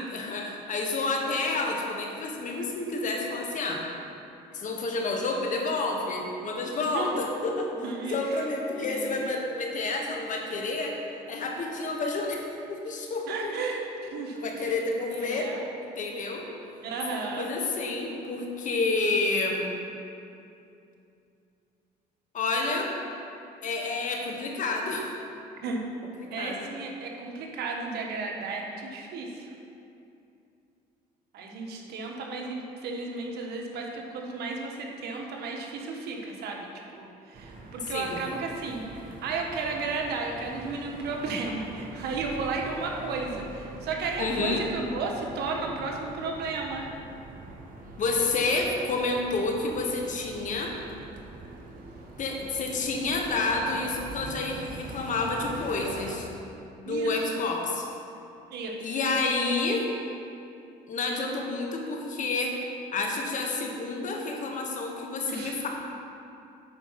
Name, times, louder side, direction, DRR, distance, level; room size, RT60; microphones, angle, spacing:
voice 1, 0.0-3.8 4.5-7.7 8.1-11.0 11.3-13.6 14.3-15.5 15.8-16.5 17.1-19.6 22.3-22.9 23.6-25.2 26.2-26.7 37.9-38.2 44.2-44.7 48.0-50.7 52.2-56.3 56.8-57.9 58.8-59.8 60.9-62.6 62.9-65.7, left 3 dB, 50° left, 1 dB, 1.3 m, -29 dB
voice 2, 7.8-8.4 8.8-9.2 13.3-14.8 15.1-15.6 16.8-17.5 25.6-25.8 26.3-29.5 31.3-46.9 56.8-57.1 58.5-58.9 65.3-65.6, right 4 dB, 75° right, 0 dB, 1.2 m, -34 dB
sound 1, 37.3-56.2, right 2 dB, 55° right, 1.1 m, -43 dB
9.0 x 4.7 x 5.8 m, 2.6 s
cardioid pair, 110°, 17 cm